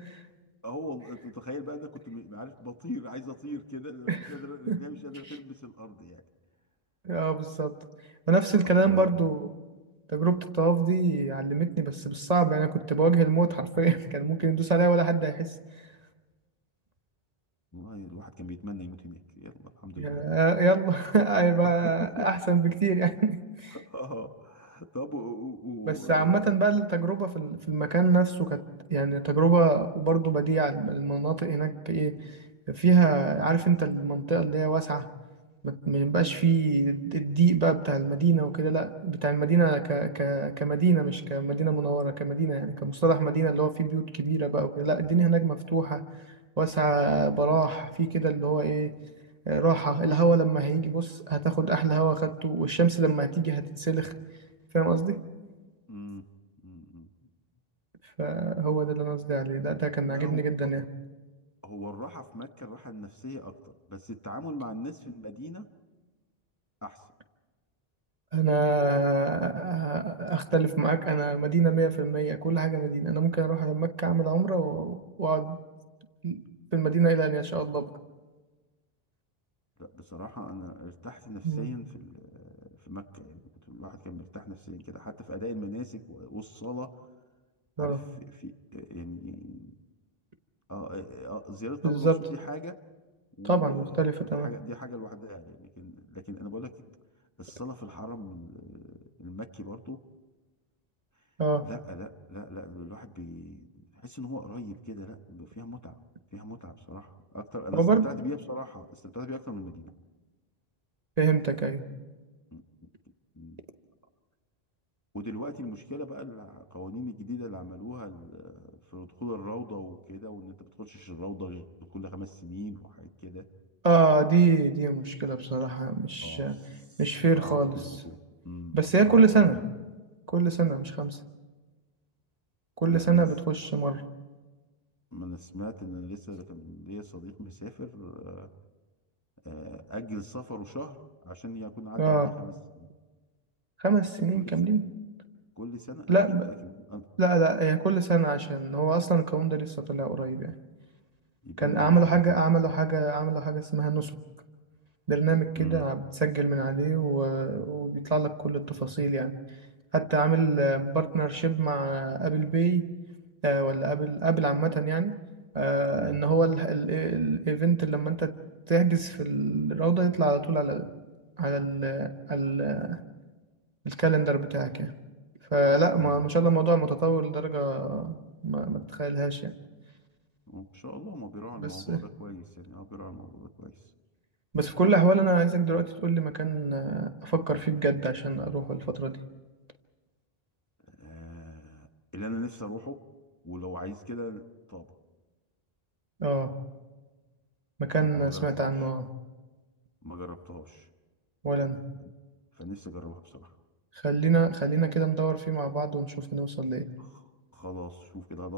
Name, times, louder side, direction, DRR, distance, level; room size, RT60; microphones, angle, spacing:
voice 1, 0.6-6.2 8.6-9.1 17.7-20.2 21.6-22.3 22.6-22.7 23.7-26.6 55.9-56.2 56.6-57.1 60.0-60.7 61.6-65.7 66.8-67.0 79.8-83.4 83.7-86.9 87.8-89.7 90.7-92.8 93.4-96.7 97.4-100.0 101.6-106.0 106.3-109.9 112.5-112.6 113.3-113.6 115.1-123.5 126.2-127.0 127.3-128.8 129.0-129.6 132.9-133.3 135.1-138.5 139.4-142.9 144.3-144.5 145.6-147.0 151.4-151.9 155.6-155.9 165.9-166.2 176.0-176.2 180.5-183.7 190.9-191.9 192.1-193.0 193.4-194.4 194.7-194.9 198.0-198.9 200.0-200.9 202.0-202.1 202.5-203.5 207.0-208.5, left 1 dB, 20° left, 5 dB, 1.1 m, -40 dB
voice 2, 7.0-7.8 8.3-9.5 10.1-15.5 20.0-23.8 25.9-28.6 28.9-32.4 32.7-35.1 35.6-46.0 46.6-49.0 49.5-54.1 54.7-55.2 58.2-60.8 68.3-75.6 76.2-76.4 76.7-77.9 81.4-81.7 87.8-88.0 91.8-92.2 93.4-94.5 101.4-101.7 107.7-108.1 111.2-111.9 123.8-126.6 127.0-127.8 128.7-129.6 130.3-131.2 132.8-134.0 142.0-142.3 143.8-144.9 146.1-146.5 147.2-150.5 151.6-154.2 155.1-159.3 159.9-162.9 163.4-165.2 165.5-168.4 168.7-170.9 171.4-173.0 173.8-174.9 175.5-178.2 178.4-179.5 181.6-182.0 184.5-189.2 196.2-196.6 197.8-199.1 201.4-201.8 204.0-206.9, right 4 dB, 40° right, 7 dB, 1.2 m, -25 dB
29.5 x 26.0 x 4.6 m, 1.3 s
omnidirectional pair, 1.0 m